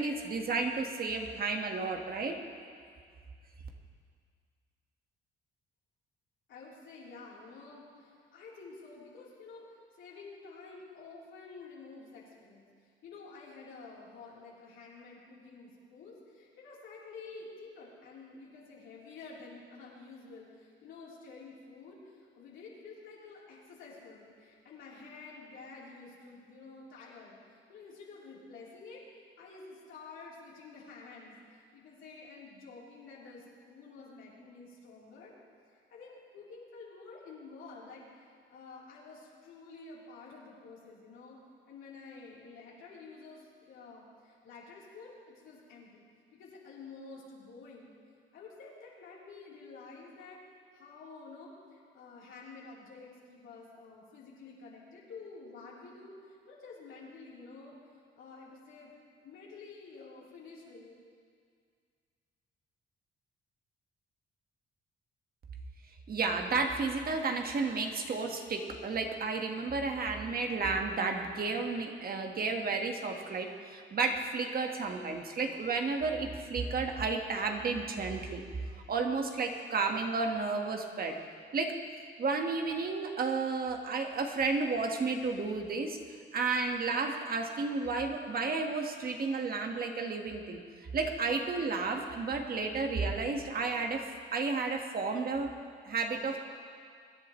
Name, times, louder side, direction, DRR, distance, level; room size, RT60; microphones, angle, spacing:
voice 1, 0.0-2.4 66.1-78.4 78.9-81.2 81.5-81.8 82.2-86.0 86.3-90.6 90.9-94.0 94.3-95.5 95.8-96.4, right 4 dB, 50° right, 3 dB, 1.5 m, -32 dB
voice 2, 6.5-12.7 13.0-29.0 29.4-35.3 35.7-41.4 41.7-46.0 46.3-48.0 48.3-50.4 50.7-57.8 58.2-58.9 59.2-61.0, left 4 dB, 85° left, -6 dB, 3.6 m, -50 dB
23.0 x 11.0 x 3.1 m, 2.1 s
cardioid pair, 90°, 20 cm